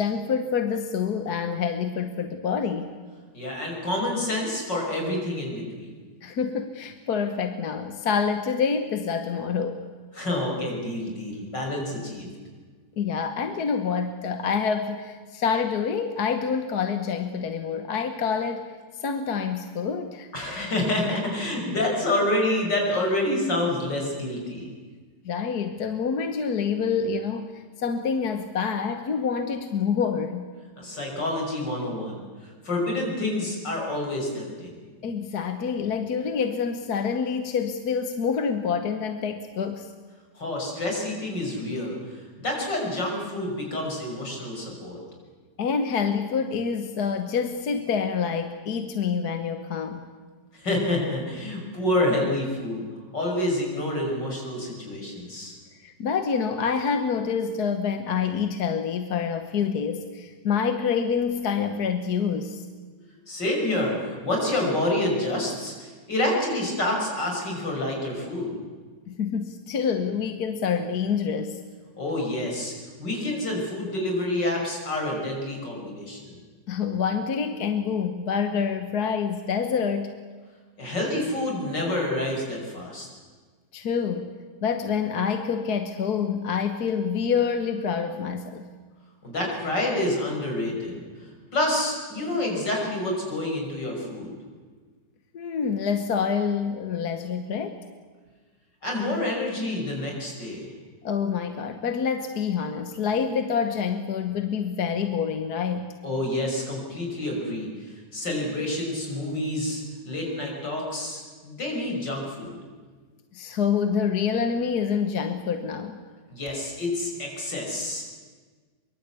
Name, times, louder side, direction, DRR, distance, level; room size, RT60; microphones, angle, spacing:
voice 1, 0.0-2.9 6.2-9.8 13.0-20.3 25.2-30.5 35.0-39.9 45.6-50.1 55.8-62.7 69.1-71.6 76.7-80.2 83.7-84.3 84.6-88.6 95.3-97.8 101.0-105.9 113.3-116.0, left 6 dB, 65° left, 7 dB, 1.7 m, -27 dB
voice 2, 3.3-5.9 10.1-12.3 20.3-24.7 30.8-34.8 40.3-45.0 50.5-52.9 53.1-55.6 63.3-68.5 72.0-72.7 73.0-76.4 80.8-83.1 89.2-91.0 91.5-94.3 98.8-100.7 106.0-112.6 116.3-118.0, left 1 dB, 85° left, 0 dB, 6.7 m, -28 dB
23.5 x 23.0 x 8.4 m, 1.5 s
omnidirectional pair, 1.9 m